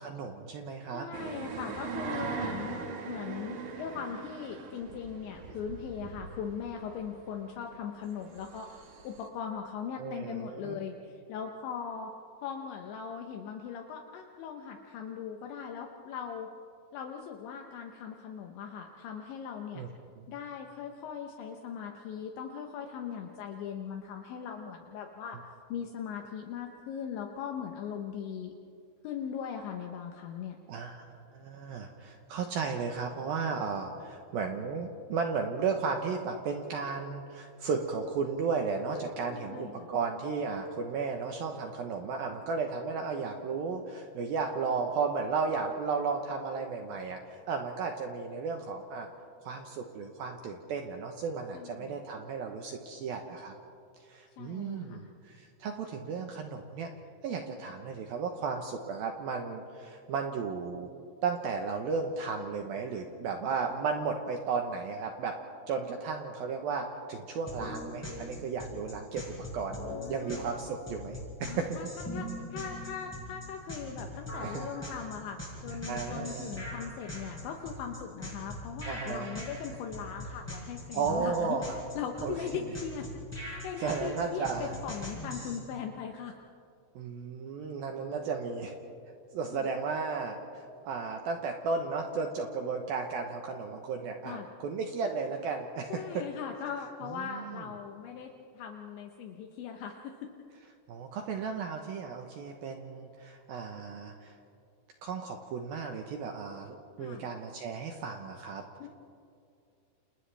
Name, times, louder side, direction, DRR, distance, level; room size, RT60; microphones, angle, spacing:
voice 1, 0.0-1.1 10.0-10.8 19.8-19.9 30.7-49.1 49.4-53.5 54.0-56.9 57.2-60.9 61.2-65.4 65.7-69.8 70.1-71.8 74.4-74.7 75.9-76.6 78.9-79.3 80.9-81.8 82.2-82.6 83.8-84.8 87.0-88.7 89.3-96.0 97.1-97.6 100.9-104.3 105.0-108.9, right 5 dB, 70° right, 3 dB, 2.3 m, -34 dB
voice 2, 0.9-12.1 12.4-16.5 16.9-19.9 20.3-25.4 25.7-28.5 29.0-30.6 39.2-39.9 51.5-52.0 54.4-55.1 69.8-70.4 71.5-71.9 72.1-83.1 83.5-84.4 84.8-86.4 89.5-89.6 94.3-94.5 95.9-100.3 107.0-107.2 108.8-108.9, left 7 dB, 75° left, 3 dB, 3.2 m, -39 dB
sound 1, 1.1-9.3, right 5 dB, 55° right, 2.4 m, -40 dB
sound 2, 67.5-85.6, left 1 dB, 5° left, 5.9 m, -41 dB
29.5 x 29.0 x 3.4 m, 2.5 s
omnidirectional pair, 5.5 m